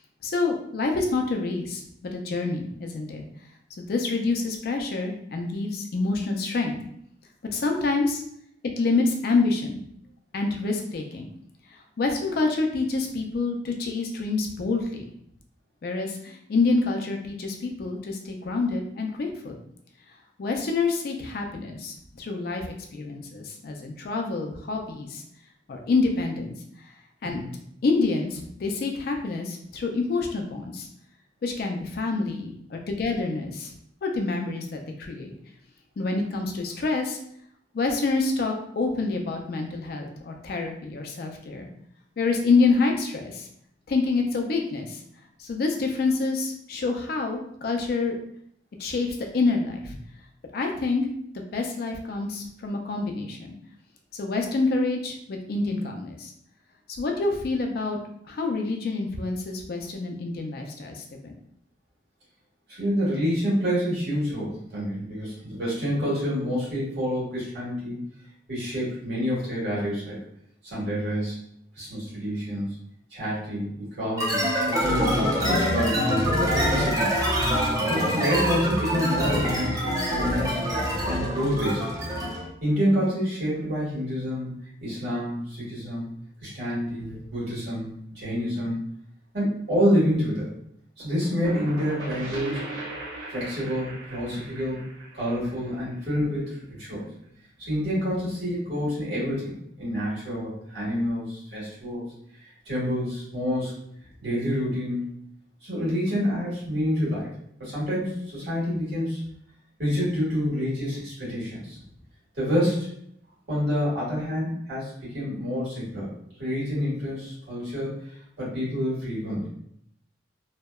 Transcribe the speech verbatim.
So, life is not a race, but a journey, isn't it? So, this reduces pressure and gives emotional strength. But sometimes it limits ambition and risk taking. Western culture teaches people to chase dreams boldly, whereas Indian culture teaches people to stay grounded and grateful. Westerners seek happiness through life experiences, as in travel, hobbies, or independence. And Indians, they seek happiness through emotional bonds, which can be family or togetherness or the memories that they create. And when it comes to stress, Westerners talk openly about mental health or therapy or self care, whereas Indian hide stress, thinking it's a weakness. So these differences show how culture it shapes the inner life. But I think the best life comes from a combination. So Western courage with Indian calmness. So what do you feel about how religion influences Western and Indian lifestyles, Stephen? Actually, the religion plays a huge role, Tanvir, because the Western culture mostly follow Christianity, which shaped many of their values like Sunday rest, Christmas traditions, charity, equality, positive love, respect, and discipline. So their culture became more organized, organized and rule-based. Indian culture is shaped by Hinduism, Islam, Sikhism, Christianity, Buddhism, Jainism, and all living together. So this made India diverse, flexible, philosophical, colorful, and filled with rituals. So Indian culture sees gods in everything, in nature, animals, festivals, temples, mosques, daily routine. So religion adds meaning to life, but sometimes society becomes rigid due to religious expectations. The West, on the other hand, has become more simpler. Religion influences culture, but people live frequently.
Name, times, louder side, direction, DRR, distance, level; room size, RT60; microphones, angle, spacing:
voice 1, 0.2-3.2 3.8-6.7 7.5-8.2 8.8-9.8 10.3-11.3 12.0-15.1 15.8-19.6 20.4-25.2 25.7-26.5 27.2-27.4 27.8-30.9 31.4-33.7 34.0-35.3 36.0-37.2 37.7-41.7 42.2-43.5 43.9-45.0 45.4-48.2 48.8-50.0 50.5-51.1 51.3-53.5 54.1-56.3 57.0-58.0 58.3-61.3, left 3 dB, 55° left, 3 dB, 0.4 m, -27 dB
voice 2, 62.7-68.0 68.5-70.2 70.6-71.4 71.8-72.7 73.1-77.1 77.8-79.8 80.1-80.6 81.0-81.9 82.6-86.1 86.4-88.8 89.3-90.5 91.0-92.7 93.3-94.9 95.1-97.1 97.6-102.0 102.6-103.7 104.2-105.1 105.6-107.3 107.6-109.2 109.8-111.8 112.3-112.9 113.5-116.1 116.4-119.5, equal, 60° right, -7 dB, 1.4 m, -28 dB
sound 1, 74.2-82.5, equal, 20° right, 0.5 m, -25 dB
sound 2, 91.0-96.6, right 2 dB, 80° right, 1.2 m, -38 dB
2.7 x 2.1 x 2.2 m, 0.71 s
head